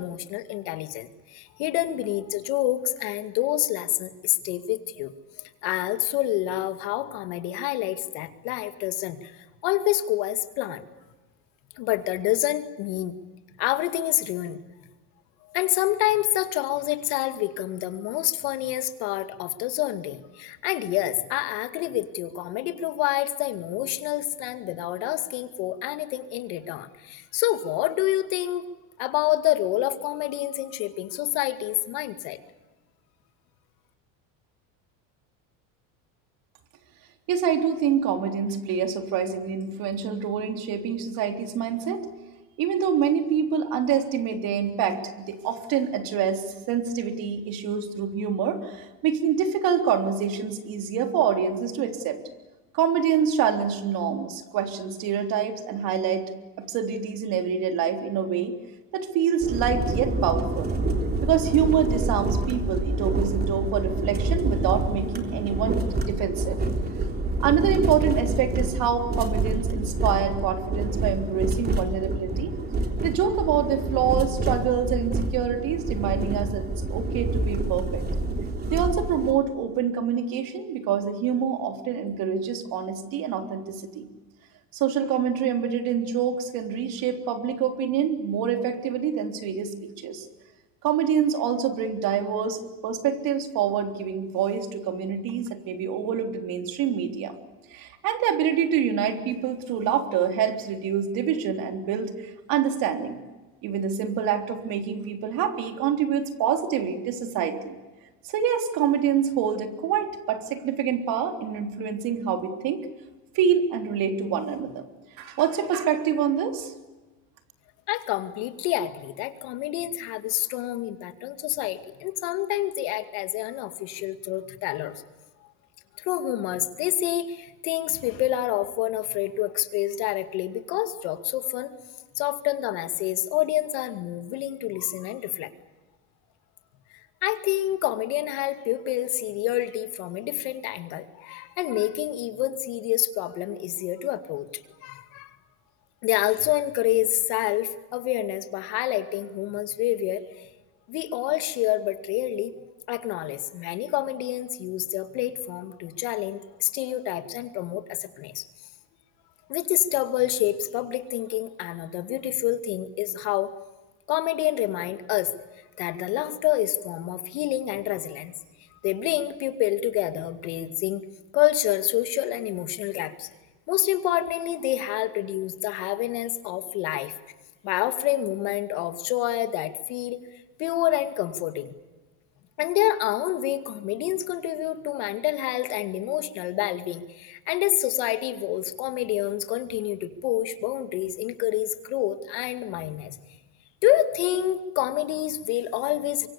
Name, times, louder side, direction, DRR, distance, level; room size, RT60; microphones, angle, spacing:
voice 1, 0.0-5.1 5.4-10.8 11.8-13.2 13.6-14.6 15.5-28.7 29.0-32.4 117.9-125.0 126.0-131.8 132.2-135.5 137.2-144.5 144.8-145.3 146.0-150.5 150.9-152.5 152.9-158.5 159.5-163.5 164.1-165.3 165.8-168.3 168.8-171.0 171.3-173.3 173.7-177.1 177.6-180.2 180.6-181.7 182.6-193.2 193.8-196.3, left 15 dB, 75° left, 9 dB, 2.3 m, -27 dB
voice 2, 37.3-42.1 42.6-52.2 52.7-56.3 56.6-58.6 58.9-60.7 61.2-66.6 67.4-72.6 73.0-78.0 78.7-84.1 84.7-90.3 90.8-97.3 97.7-103.2 103.6-107.8 108.2-112.9 113.3-114.8 115.2-116.7, right 8 dB, 60° right, 5 dB, 3.6 m, -26 dB
sound 1, 59.4-79.3, right 2 dB, 25° right, 3.7 m, -27 dB
24.5 x 24.0 x 8.4 m, 1.2 s
supercardioid pair, 125°, 39 cm